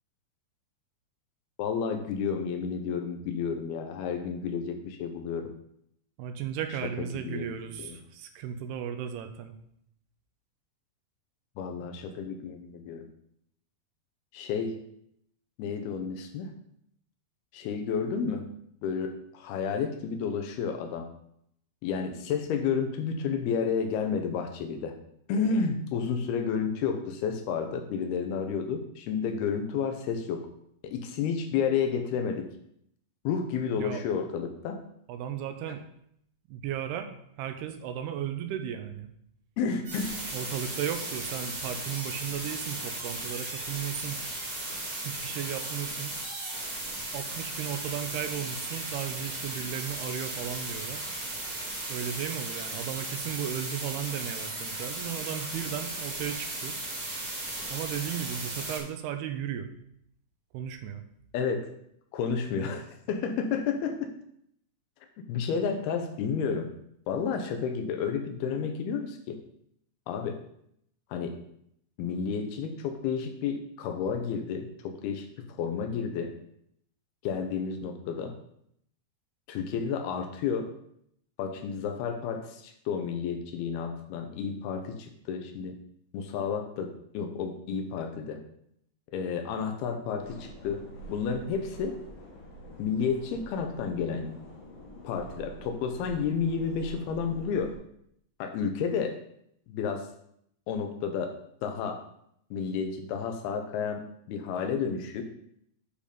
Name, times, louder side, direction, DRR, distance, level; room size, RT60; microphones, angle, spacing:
voice 1, 1.6-5.5 7.2-8.0 11.6-13.1 14.3-14.8 15.6-16.5 17.5-18.5 18.8-21.1 21.8-25.0 25.3-30.5 30.8-32.5 33.2-34.8 39.6-40.1 61.3-61.7 62.1-64.1 65.3-66.7 67.1-69.4 70.1-70.4 71.1-71.4 72.0-76.3 77.2-78.4 79.5-80.8 81.4-85.8 86.1-88.4 89.1-92.0 92.8-94.3 95.0-97.7 98.4-99.2 99.7-100.0 100.7-101.3 101.6-102.0 102.5-105.2, left 6 dB, 80° left, 6 dB, 2.9 m, -31 dB
voice 2, 6.2-9.5 33.8-34.0 35.1-35.8 36.5-37.1 37.4-39.1 40.3-44.2 45.0-46.1 47.1-51.0 51.9-56.8 57.7-59.7 60.5-61.0, right 9 dB, 90° right, 7 dB, 2.8 m, -35 dB
sound 1, 39.8-58.8, right 2 dB, 30° right, 2.2 m, -36 dB
sound 2, 90.2-97.7, equal, 65° left, 3.4 m, -46 dB
8.4 x 5.3 x 5.1 m, 0.70 s
omnidirectional pair, 4.5 m